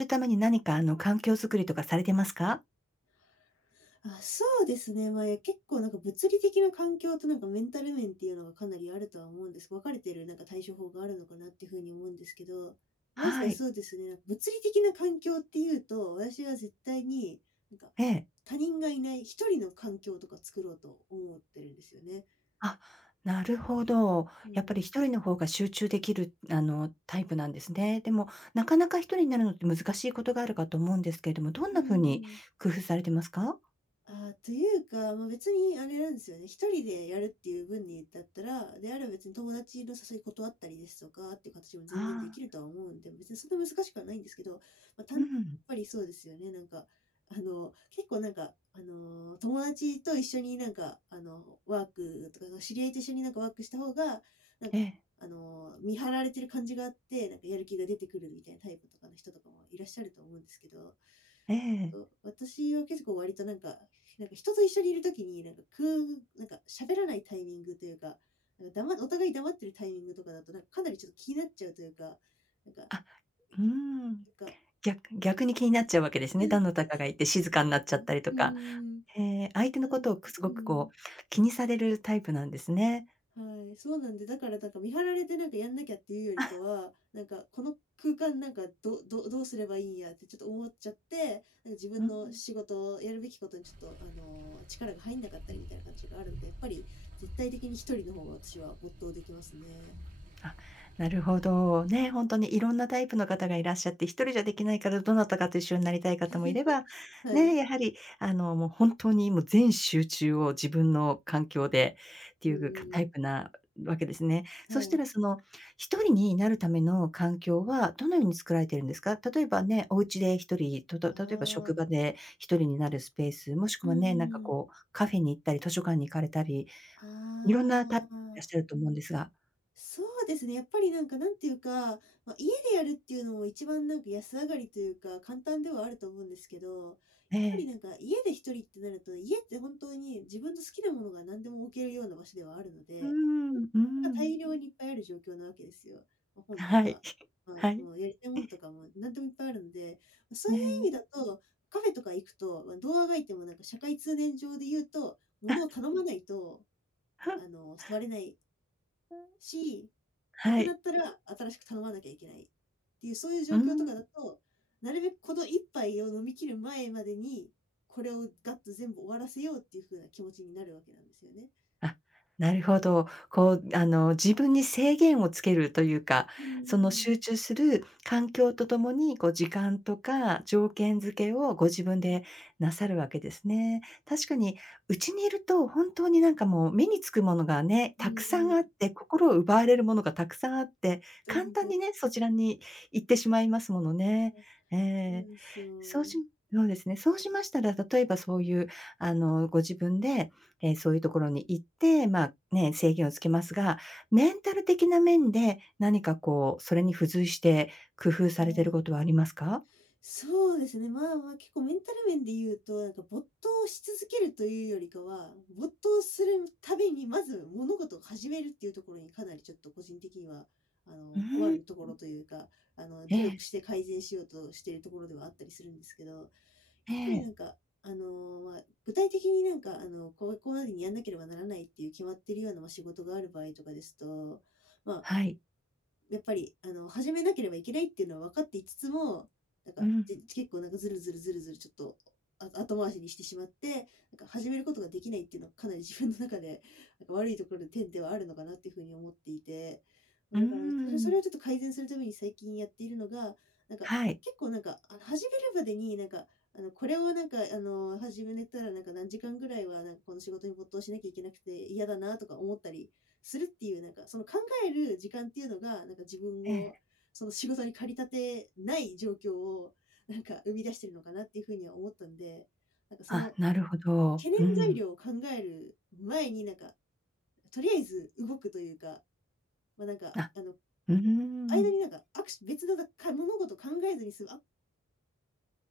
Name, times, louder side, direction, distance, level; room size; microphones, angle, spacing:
voice 1, 0.0-2.6 13.2-13.5 18.0-18.2 22.6-22.7 23.2-24.2 24.5-33.5 41.9-42.3 45.1-45.6 54.7-54.9 61.5-61.9 72.9-73.0 73.6-74.3 74.8-78.7 79.2-83.0 86.4-86.5 92.0-92.3 100.4-100.5 101.0-113.5 113.8-124.6 124.9-126.8 127.4-128.0 128.4-129.3 137.3-137.6 143.0-144.3 146.6-147.1 147.6-147.9 150.5-150.8 155.5-155.6 157.2-157.4 157.8-157.9 159.1-159.3 160.4-160.7 163.5-163.9 171.8-171.9 172.4-194.3 194.7-196.2 196.5-200.3 200.6-209.6 221.1-221.6 223.1-223.3 226.9-227.2 235.1-235.3 239.8-240.1 250.3-251.1 253.8-254.1 266.5-266.6 273.1-274.7 280.1-280.3 280.9-281.7, equal, ahead, 0.4 m, -28 dB
voice 2, 3.8-12.7 13.2-17.3 17.8-17.9 18.5-22.2 24.4-24.9 31.7-32.4 34.1-41.4 41.6-45.2 45.7-46.8 47.3-54.2 54.6-54.7 55.2-58.8 59.0-59.2 59.4-60.4 60.7-61.4 61.9-68.1 68.6-72.1 72.8-72.9 74.4-74.5 76.4-76.6 76.8-77.0 77.9-79.0 79.8-80.1 80.4-80.9 83.4-86.9 87.1-87.7 88.0-90.1 90.4-91.4 91.6-99.9 106.3-106.7 107.2-107.5 112.4-113.1 114.7-115.0 121.1-121.7 123.8-124.6 127.0-128.4 129.8-136.9 137.5-143.1 144.1-146.0 146.5-147.0 147.5-151.4 151.7-155.1 155.4-156.6 157.4-158.3 159.4-159.9 160.4-162.4 163.0-164.3 164.8-167.5 167.9-171.5 176.4-177.1 188.0-188.6 191.3-191.7 194.3-194.4 195.1-196.2 208.4-208.7 210.0-220.4 220.9-222.5 222.8-226.3 226.6-226.7 227.1-227.5 227.8-228.6 228.9-234.4 234.6-235.0 236.1-239.3 239.8-241.9 242.4-249.8 250.3-253.3 253.7-253.9 254.4-256.2 256.5-262.9 263.2-266.7 267.1-269.7 270.1-272.4 273.0-273.3 274.2-276.7 277.5-279.0 279.8-280.5 281.5-284.4, left 1 dB, 65° left, 1.2 m, -36 dB
sound 1, 93.6-102.1, equal, 35° right, 1.0 m, -47 dB
3.8 x 2.5 x 2.6 m
head